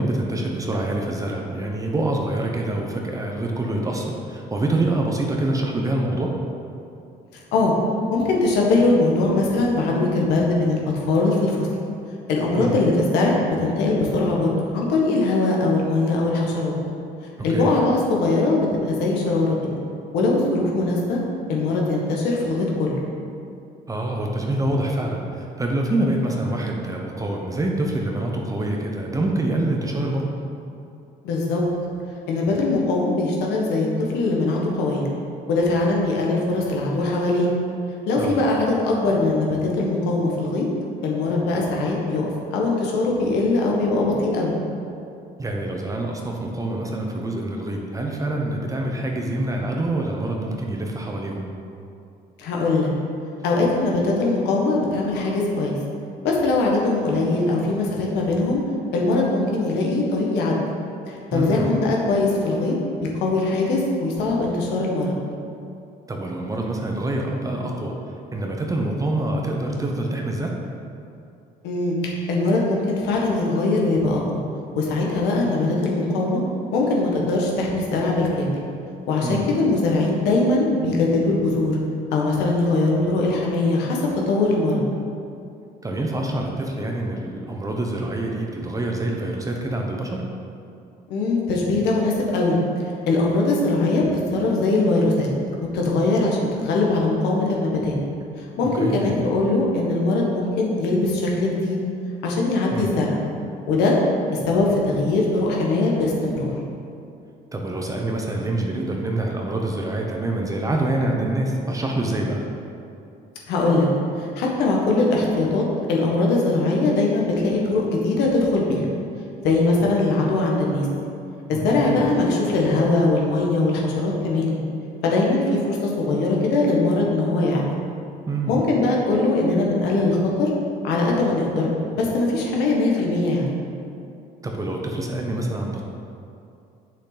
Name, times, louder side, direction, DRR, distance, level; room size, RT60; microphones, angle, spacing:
voice 1, 0.0-6.3 12.6-12.8 17.4-17.8 23.9-30.3 38.2-38.5 45.4-51.5 61.3-61.7 66.1-67.9 68.3-70.5 79.2-79.5 85.8-90.2 98.7-99.3 102.7-102.9 107.5-112.4 121.5-122.1 128.3-128.6 134.4-135.8, right 1 dB, 20° right, 0 dB, 0.9 m, -26 dB
voice 2, 8.1-11.7 12.3-16.7 17.4-19.5 20.1-21.2 21.5-23.0 31.2-31.6 32.3-35.1 35.5-37.5 38.1-40.6 41.0-42.2 42.5-44.5 52.4-52.9 53.4-55.8 56.2-58.6 58.9-60.6 61.1-62.7 63.0-65.1 71.6-74.2 74.8-76.4 76.7-78.6 79.1-81.7 82.1-84.7 91.1-92.6 93.1-94.0 94.3-95.3 95.7-97.9 98.4-101.8 102.2-103.2 103.7-104.0 104.4-106.5 113.5-113.9 114.2-115.6 115.9-118.8 119.4-120.9 121.5-124.6 125.0-127.6 128.5-130.5 130.8-133.5, left 2 dB, 85° left, -2 dB, 1.6 m, -21 dB
8.0 x 6.6 x 4.1 m, 2.6 s
cardioid pair, 110°, 17 cm